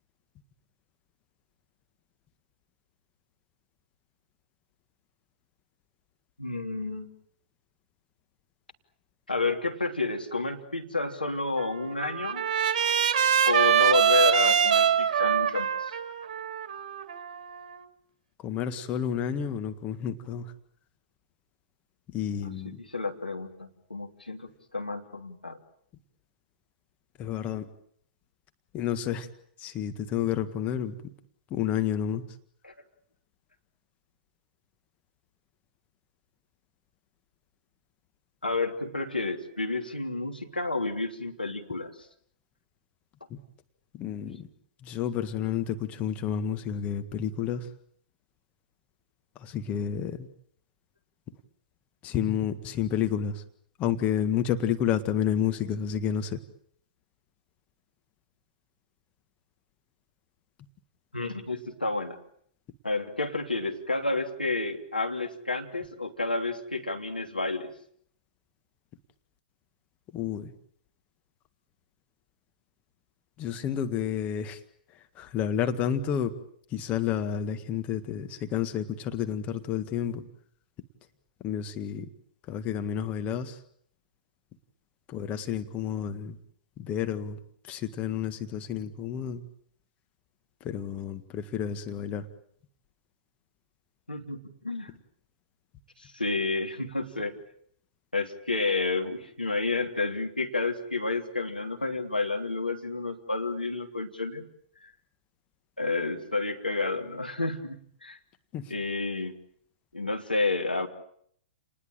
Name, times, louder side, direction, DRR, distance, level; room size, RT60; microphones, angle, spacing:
voice 1, 6.4-7.1 9.3-12.4 13.4-15.9 22.6-25.6 32.6-32.7 38.4-41.9 61.1-62.2 62.8-67.7 94.1-94.4 94.6-94.9 96.0-97.4 98.1-104.5 104.8-104.9 105.8-108.2 108.7-109.3 109.9-110.9, left 3 dB, 85° left, 4 dB, 3.2 m, -30 dB
Trumpet, 11.6-17.7, right 8 dB, 50° right, 2.4 m, -24 dB
voice 2, 18.4-20.5 22.1-22.8 27.2-27.7 28.7-29.3 29.6-30.9 31.5-32.2 43.3-43.4 43.9-44.5 44.8-47.7 49.4-50.3 52.0-53.4 53.8-56.4 70.1-70.5 73.4-74.6 75.0-76.4 76.7-80.2 81.4-82.1 82.5-83.6 85.1-86.4 86.8-87.4 87.7-89.4 90.6-92.3 108.5-108.6, left 9 dB, 30° left, 8 dB, 1.8 m, -30 dB
30.0 x 20.0 x 9.0 m, 0.66 s
figure-of-eight pair, 110°, 5 cm